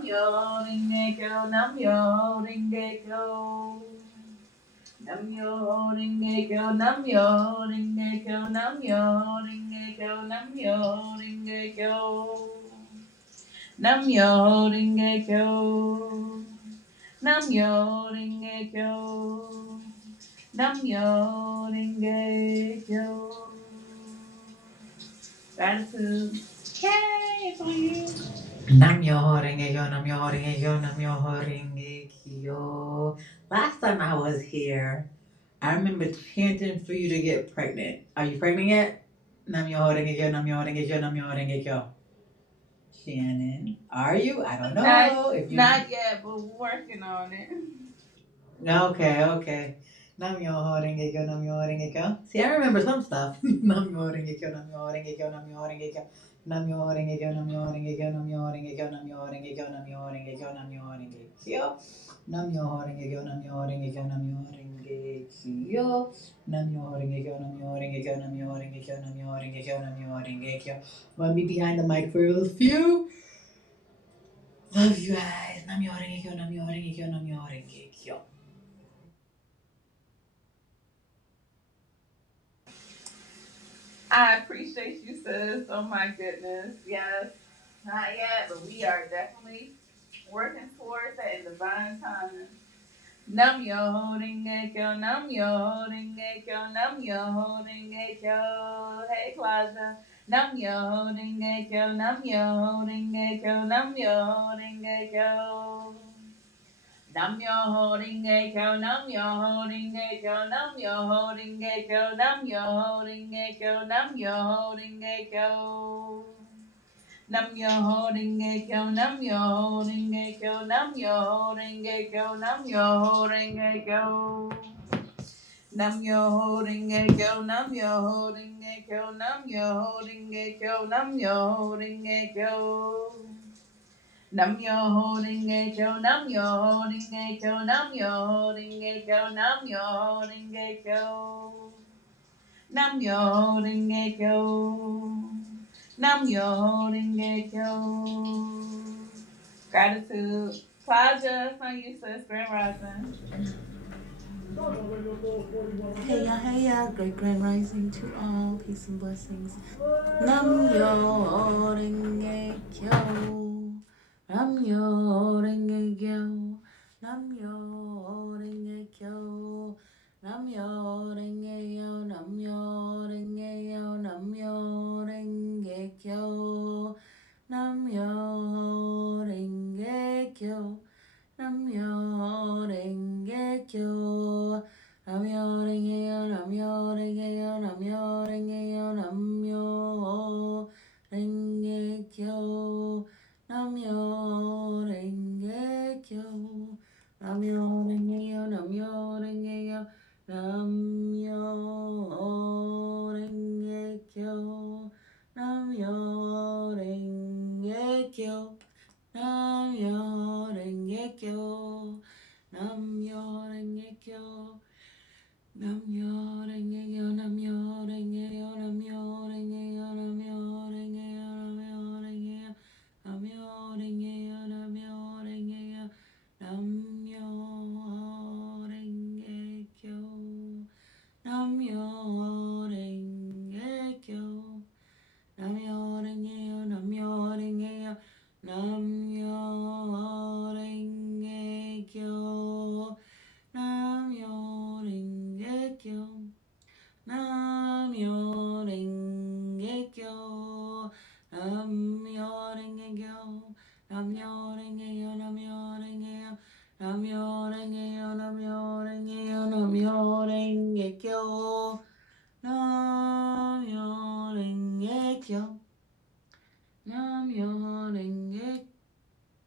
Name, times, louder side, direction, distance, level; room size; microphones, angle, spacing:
voice 1, 0.0-4.3 5.0-13.0 13.5-28.7 44.7-45.1 45.5-47.9 82.7-87.3 87.8-89.7 90.1-92.5 93.3-100.0 100.3-106.3 107.1-116.6 117.1-133.5 134.3-141.8 142.7-149.4 149.7-150.6 150.9-153.1, equal, 15° right, 0.4 m, -27 dB
voice 2, 27.6-35.0 35.6-38.9 39.5-41.8 42.9-45.7 48.5-73.4 74.7-78.2, right 1 dB, 10° left, 0.7 m, -28 dB
sound 1, 152.6-163.3, left 4 dB, 75° left, 0.4 m, -32 dB
voice 3, 156.0-159.7 160.2-163.8 164.3-169.7 170.2-180.8 181.4-196.8 197.2-199.9 200.3-204.9 205.4-208.5 209.1-215.0 215.5-222.5 223.0-225.9 226.4-230.6 231.2-234.6 235.4-238.0 238.4-246.3 246.8-253.5 253.9-261.8 262.4-265.6 266.9-268.7, right 1 dB, 75° right, 0.5 m, -32 dB
2.3 x 2.3 x 2.5 m
head